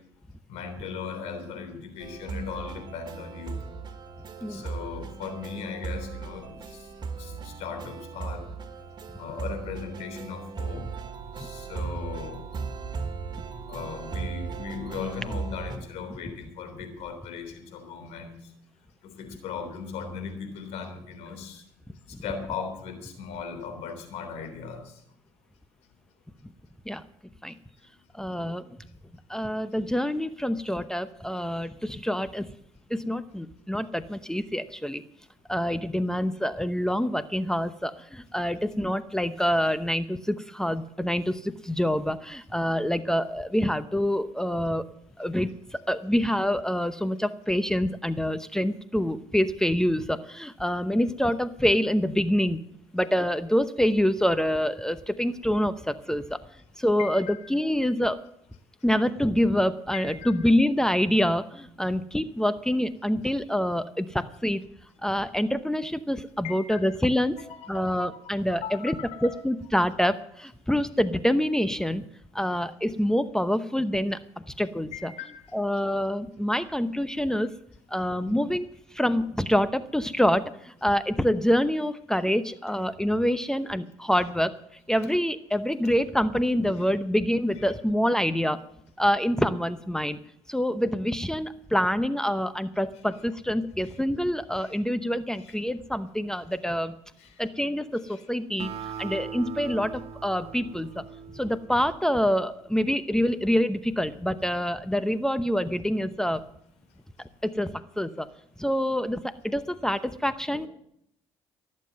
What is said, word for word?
mental or health or education, it all depends on you. So for me, I guess, you know, s- startups are uh, a representation of hope. So uh, we, we we all can hope that instead of waiting for big corporations or governments to fix problems, ordinary people can, you know, s- step up with small uh, but smart ideas. Yeah, okay, fine. Uh, uh, the journey from startup uh, to start is is not not that much easy actually. Uh, it demands a long working hours. Uh, it is not like a nine to six hours, a nine to six job. Uh, like uh, we have to. Uh, with uh, we have uh, so much of patience and uh, strength to face failures. Uh, many startup fail in the beginning, but uh, those failures are a, a stepping stone of success. So uh, the key is uh, never to give up, uh, to believe the idea and keep working until uh, it succeeds. Uh, entrepreneurship is about a resilience, uh, and uh, every successful startup proves the determination uh, is more powerful than obstacles. Uh, my conclusion is uh, moving from startup to start, uh, it's a journey of courage, uh, innovation, and hard work. Every every great company in the world begin with a small idea uh, in someone's mind. So, with vision, planning, uh, and pers- persistence, a single uh, individual can create something uh, that uh, that changes the society and uh, inspire a lot of uh, people. So, the path uh, may be really really difficult, but uh, the reward you are getting is uh, it's a success. So, the sa- it is the satisfaction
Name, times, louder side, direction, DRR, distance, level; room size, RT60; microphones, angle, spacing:
voice 1, 0.5-3.7 4.5-6.9 7.2-8.5 9.2-10.9 11.4-12.4 13.7-18.5 19.0-21.6 22.2-25.0 57.0-57.4 59.9-60.3 66.4-66.9 67.4-68.0 68.6-69.3 74.9-75.6 86.7-86.8 93.8-94.0 94.6-94.8 95.4-95.5 97.2-97.4 98.1-98.3 98.9-99.1 110.5-110.7, left 6 dB, 75° left, 7 dB, 3.5 m, -38 dB
sound 1, 2.0-15.8, right 5 dB, 40° right, 2.1 m, -37 dB
voice 2, 28.1-28.6 29.3-32.5 32.9-35.0 35.5-44.9 45.2-52.6 52.9-56.4 56.8-58.2 58.8-64.6 65.0-67.4 67.7-68.9 69.2-72.0 72.3-75.1 75.5-77.5 77.9-84.6 84.9-88.6 89.0-90.2 90.5-97.0 97.4-98.7 99.0-101.1 101.3-106.4 107.4-108.3 108.6-110.7, equal, 5° left, 12 dB, 0.8 m, -26 dB
Acoustic guitar, 98.6-102.2, right 7 dB, 65° right, 1.6 m, -40 dB
17.5 x 7.6 x 7.5 m, 0.72 s
supercardioid pair, 75°, 11 cm